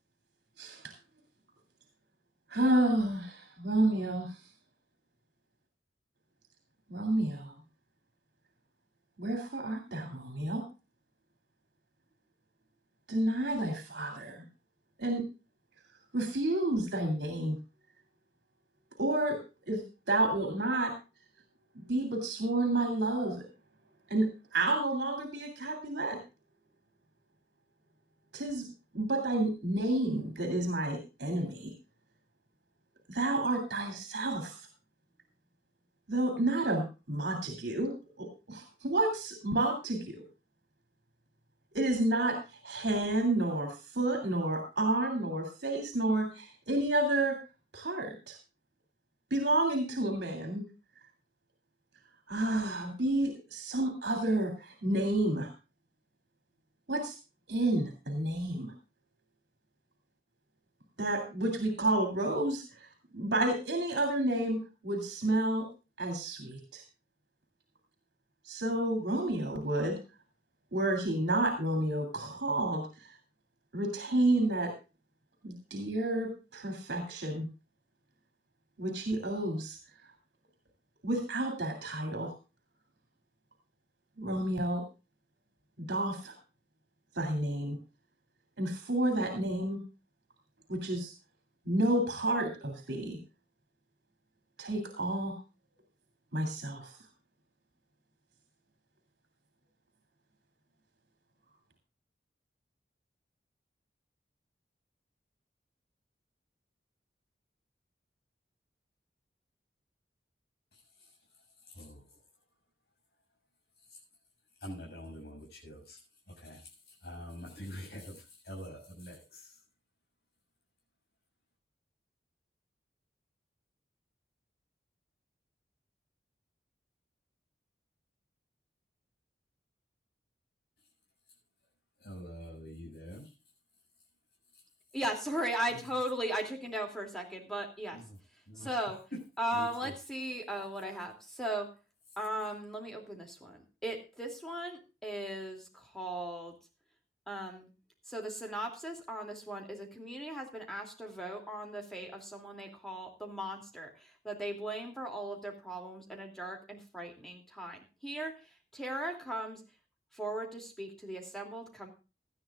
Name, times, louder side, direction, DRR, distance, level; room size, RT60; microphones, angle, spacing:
voice 1, 2.5-4.4 6.9-7.5 9.2-10.6 13.1-14.4 15.0-15.2 16.1-17.6 19.0-19.4 19.7-19.8 20.1-20.9 21.7-23.5 24.1-26.2 28.3-28.7 28.9-31.7 33.1-34.7 36.1-36.8 37.1-40.2 41.7-42.4 42.6-47.4 47.7-48.4 49.3-50.6 52.3-55.5 56.9-57.1 57.5-58.7 61.0-62.9 63.1-65.7 66.0-66.8 68.4-70.0 70.7-72.8 73.7-74.7 75.4-77.5 78.8-79.8 81.0-82.3 84.2-84.8 85.8-86.3 87.1-87.8 88.6-89.8 90.7-91.1 91.6-93.2 94.6-95.3 96.3-96.9, right 1 dB, 80° right, 5 dB, 3.0 m, -30 dB
voice 2, 110.7-111.1 111.7-112.2 113.9-114.0 114.6-116.0 116.3-119.6 132.0-133.3 135.7-135.8 137.9-138.2 138.5-138.7 139.5-139.9, equal, 65° left, -1 dB, 7.3 m, -46 dB
voice 3, 134.9-138.0 138.6-139.0 139.4-141.7 142.2-146.5 147.3-147.7 148.1-159.6 160.1-161.9, right 1 dB, 5° left, 2 dB, 2.7 m, -38 dB
18.0 x 12.5 x 2.5 m, 0.31 s
head